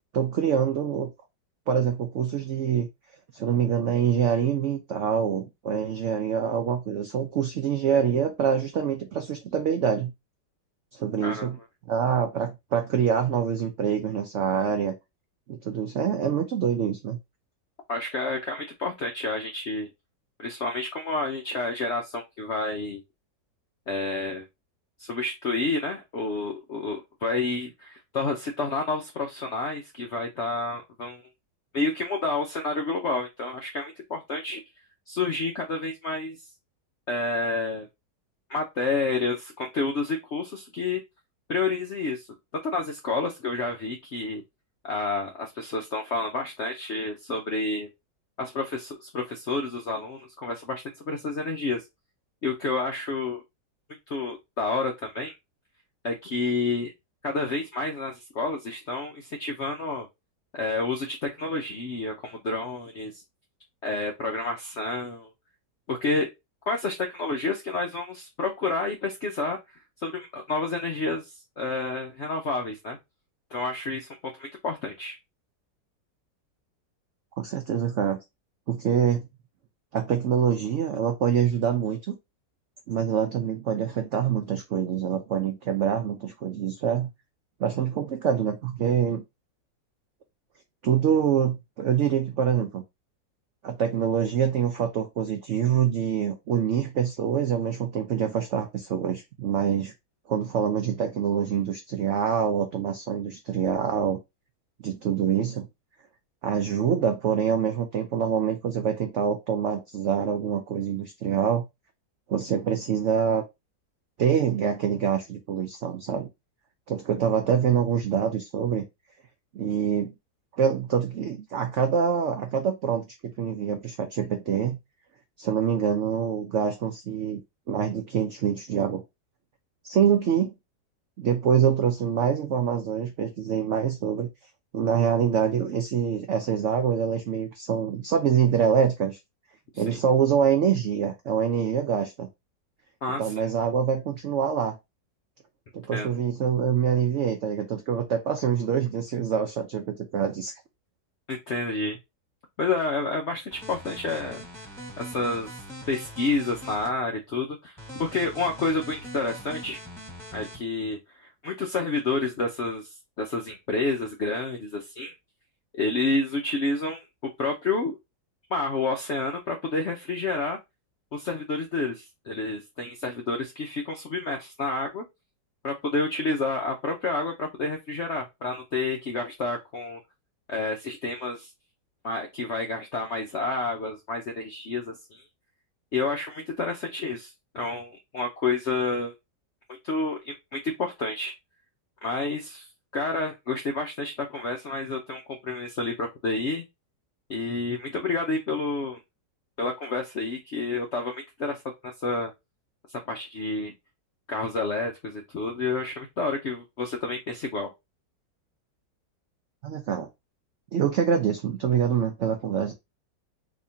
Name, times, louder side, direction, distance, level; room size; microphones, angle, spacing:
voice 1, 0.1-1.1 1.7-2.9 3.3-10.1 10.9-11.6 11.9-15.0 15.5-17.2 77.4-78.2 78.7-79.2 79.9-82.2 82.9-87.1 87.6-89.2 90.8-92.8 93.6-99.9 100.3-104.2 104.8-105.7 106.4-111.7 112.3-113.4 114.2-116.3 116.9-118.9 119.5-120.1 120.5-124.8 125.4-127.4 127.7-129.0 129.8-130.5 131.2-134.3 134.7-139.2 139.8-142.3 143.2-144.8 145.7-150.5 209.6-210.1 210.7-212.7, right 8 dB, 90° right, 0.6 m, -25 dB
voice 2, 11.2-11.5 17.9-19.9 20.4-23.0 23.9-24.4 25.0-31.2 31.7-34.6 35.1-36.4 37.1-37.9 38.5-41.0 41.5-42.3 42.6-44.4 44.8-47.9 48.4-51.8 52.4-53.4 54.1-55.3 56.0-56.9 57.2-60.1 60.5-63.2 63.8-65.3 65.9-66.3 66.7-69.6 70.0-73.0 73.5-74.1 74.4-75.2 139.9-140.0 143.0-143.5 145.9-146.1 151.3-152.0 152.6-154.4 155.0-155.6 155.9-159.8 160.3-165.1 165.7-167.1 167.4-168.0 168.5-170.6 171.1-175.0 175.6-180.0 180.5-181.5 182.0-185.2 185.9-189.1 189.8-191.3 192.0-196.6 197.3-199.0 199.6-202.3 202.9-203.7 204.3-207.7, left 3 dB, 70° left, 0.6 m, -29 dB
sound 1, 153.5-156.9 157.8-160.6, equal, ahead, 1.2 m, -42 dB
4.1 x 2.8 x 2.6 m
omnidirectional pair, 2.0 m